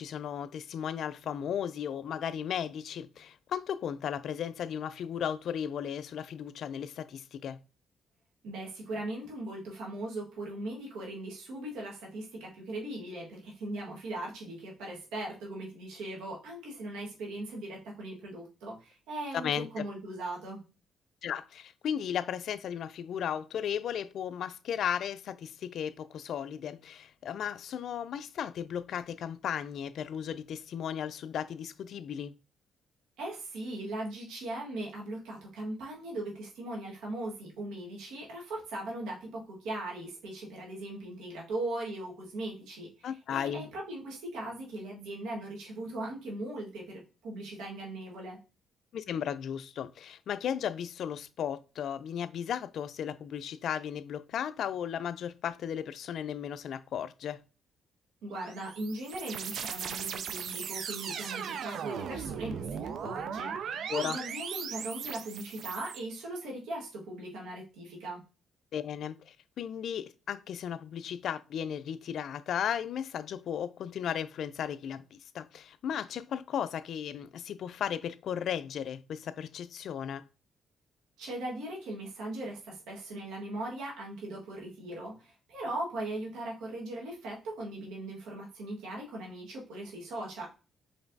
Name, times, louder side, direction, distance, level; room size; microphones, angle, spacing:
voice 1, 0.0-7.6 19.3-19.8 21.2-32.3 43.0-43.7 48.9-57.4 63.9-64.2 68.7-80.2, left 9 dB, 70° left, 0.3 m, -35 dB
voice 2, 8.4-20.6 33.2-48.4 58.2-68.2 81.2-90.5, right 1 dB, 90° right, 1.4 m, -39 dB
sound 1, 58.4-66.0, right 7 dB, 65° right, 0.4 m, -38 dB
5.0 x 3.2 x 2.6 m
cardioid pair, 90°, 0 cm